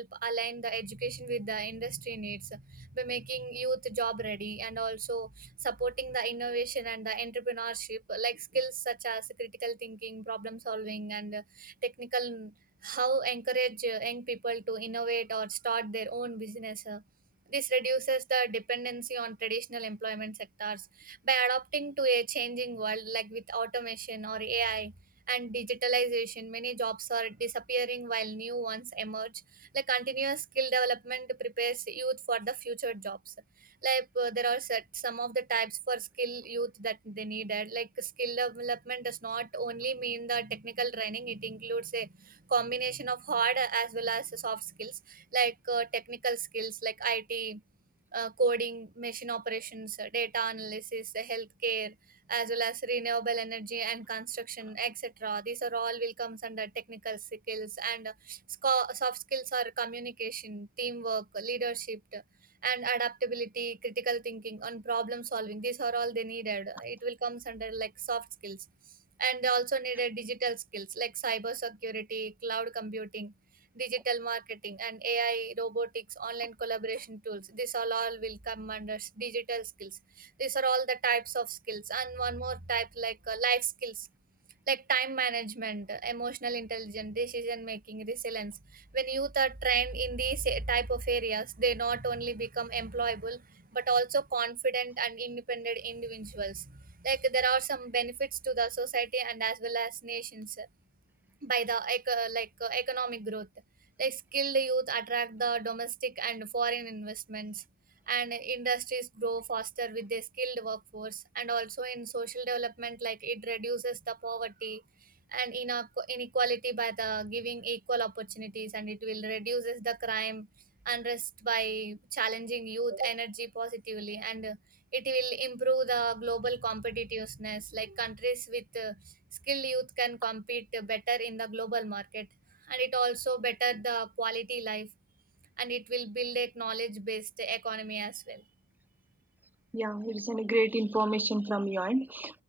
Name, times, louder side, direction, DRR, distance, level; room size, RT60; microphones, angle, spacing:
voice 1, 0.0-12.5 12.8-17.0 17.5-24.9 25.3-29.3 29.6-33.3 33.8-47.6 48.1-51.9 52.3-62.2 62.6-68.6 69.2-73.3 73.8-84.1 84.7-93.4 93.7-100.7 101.4-103.5 104.0-107.6 108.1-114.8 115.3-120.5 120.9-124.6 124.9-129.0 129.5-132.3 132.7-134.9 135.6-138.4, right 5 dB, 40° right, 2.4 m, -32 dB
voice 2, 139.7-142.4, right 1 dB, 10° right, 0.5 m, -30 dB
open air
head